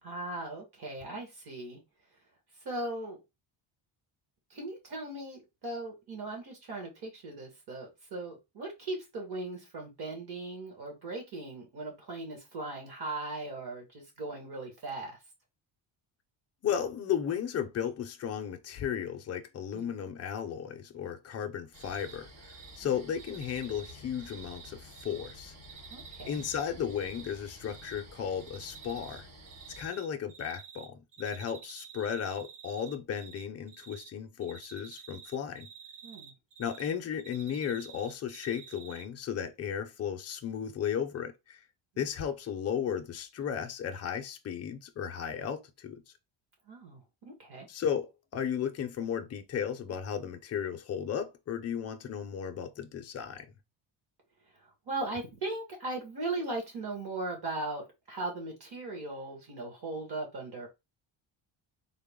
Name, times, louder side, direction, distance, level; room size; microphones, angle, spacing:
voice 1, 0.0-1.8 2.6-3.2 4.5-15.2 19.7-19.9 22.8-23.0 25.9-26.4 36.0-36.3 41.9-42.1 46.7-47.7 54.6-60.7, right 2 dB, 50° right, 1.4 m, -38 dB
voice 2, 16.6-25.5 26.3-29.3 29.8-35.7 36.6-41.6 42.0-46.0 47.7-53.5, left 8 dB, 35° left, 0.4 m, -35 dB
Cricket, 21.7-22.2 22.4-22.7 23.1-25.3 25.6-27.3 27.6-28.0 28.4-29.2 29.5-30.9 31.1-33.4 33.7-34.1 34.4-36.9 37.2-39.0, right 7 dB, 25° right, 0.8 m, -49 dB
Night Crickets Back Porch, 21.7-29.8, equal, 75° right, 2.2 m, -52 dB
3.8 x 2.1 x 3.5 m
cardioid pair, 175°, 49 cm